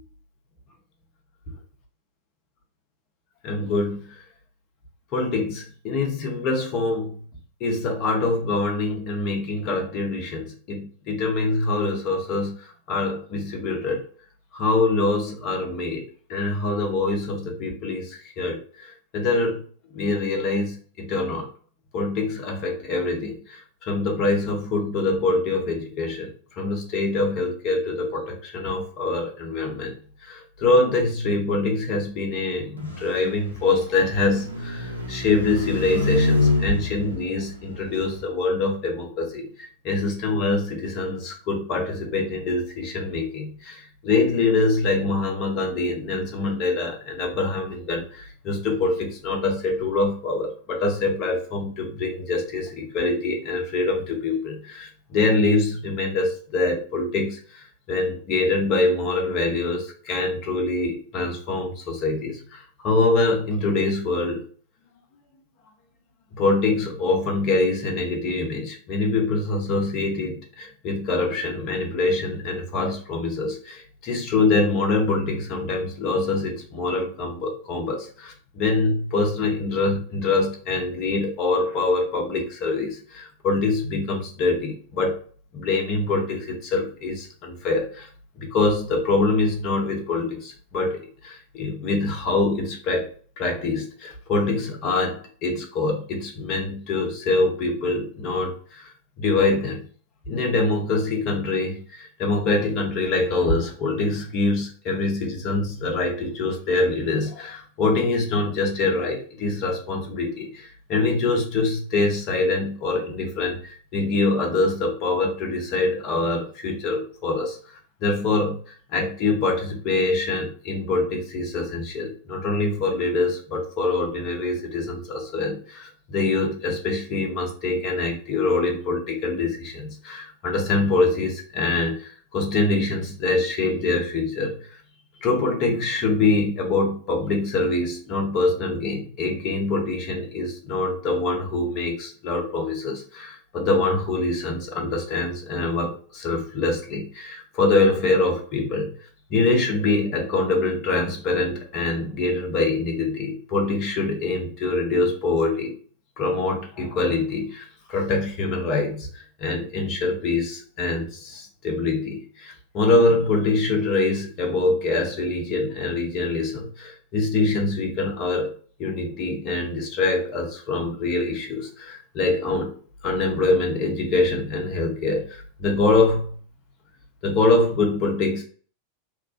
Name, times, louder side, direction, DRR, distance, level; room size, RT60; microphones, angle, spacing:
voice 1, 3.4-4.2 5.1-7.2 7.6-12.5 12.9-14.0 14.5-16.0 16.3-19.6 19.9-21.5 21.9-29.9 30.2-64.4 66.4-85.2 85.5-88.1 88.4-93.1 93.4-98.9 99.2-99.8 100.3-117.6 118.0-134.6 135.2-148.9 149.3-155.7 156.2-168.5 168.8-172.7 173.0-176.3 177.2-178.4, left 3 dB, 40° left, 1 dB, 0.9 m, -24 dB
sound 1, 32.8-38.3, left 3 dB, 90° left, 0.6 m, -26 dB
2.9 x 2.3 x 2.5 m, 0.42 s
figure-of-eight pair, 90°, 0 cm